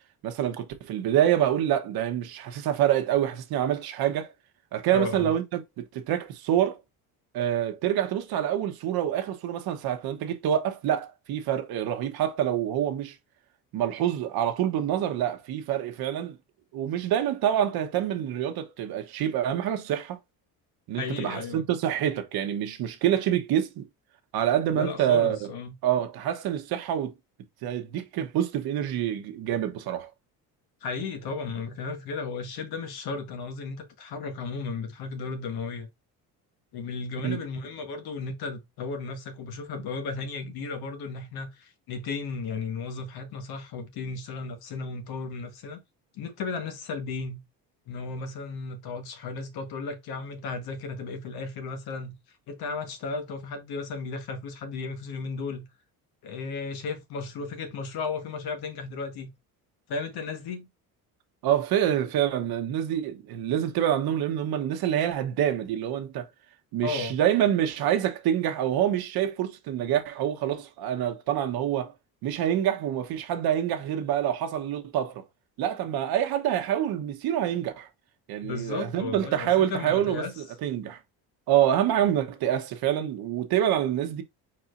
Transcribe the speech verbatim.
مثلا كنت في البدايه بقول لا ده مش حاسسها فرقت قوي، حاسسني ما عملتش حاجه. بعد كده مثلا اه. لو انت بتتراك بالصور، آه، ترجع تبص على اول صوره واخر صوره مثلا ساعه ما انت جيت توقف، لا في فرق رهيب حتى لو هو مش ملحوظ على طول بالنظر، لا في فرق فعلا. ومش دايما طبعا تهتم ان الرياضه تبقى تشيب، اهم حاجه الصحه، ان انت تبقى حقيقي ايوه. حسنت صحتك. يعني مش مشكله تشيب الجسم على قد ما لا لا انت خالص اه. اه تحسن الصحه وتديك بوزيتيف انرجي جامد بصراحه. حقيقي طبعا، انا بكلمك في كده، هو الشيب ده مش شرط، انا قصدي ان انت بتتحرك عموما، بتحرك الدوره الدمويه. ومن الجوانب مم. المهمة برضو إن أنت تطور نفسك، وبشوفها بوابة تانية كبيرة برضو، إن إحنا نبتدي يعني نوظف حياتنا صح، ونبتدي نشتغل نفسنا ونطور من نفسنا. إن أنت تبعد عن الناس السلبيين، إن هو مثلا ما تقعدش حوالي ناس تقعد تقول لك يا عم أنت هتذاكر هتبقى إيه في الآخر مثلا، أنت يا عم اشتغلت، هو في حد مثلا بيدخل فلوس، حد بيعمل فلوس اليومين دول؟ إيه شايف مشروع، فكرة مشروع، هو في مشاريع بتنجح دلوقتي. فاهم أنت الناس دي؟ اه فعلا فعلا الناس دي لازم تبعد عنهم، لان هم الناس اللي هي الهدامه دي، اللي هو انت مش أه. دايما مش عايزك تنجح، او هو مش شايف فرصه النجاح، هو خلاص انا اقتنع ان هو مش هينجح ومفيش حد هينجح غير بقى لو حصل له طفره. لا طب ما اي حد هيحاول مسيره هينجح، يعني بالظبط هتفضل والله، تحاول الفكرة ما تحاول وبس تيأس. هتنجح. اه اهم حاجه انك تأسي فعلا وتبعد عن الناس دي.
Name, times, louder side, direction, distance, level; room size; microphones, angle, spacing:
voice 1, 0.2-4.3 4.7-6.8 7.3-13.2 13.7-16.4 16.7-20.2 20.9-23.8 24.3-25.4 25.8-27.1 27.6-30.1 37.2-37.4 61.4-66.3 66.7-71.9 72.2-75.2 75.6-77.9 78.3-81.0 81.5-84.2, right 10 dB, 70° right, 1.1 m, -26 dB
voice 2, 4.9-5.3 20.9-21.7 24.7-25.7 30.8-35.9 36.7-45.8 46.1-47.4 47.9-52.1 52.5-55.6 56.2-59.3 59.9-60.7 66.8-67.1 78.4-80.5, left 4 dB, 70° left, 1.3 m, -34 dB
4.7 x 4.4 x 2.5 m
cardioid pair, 105°, 38 cm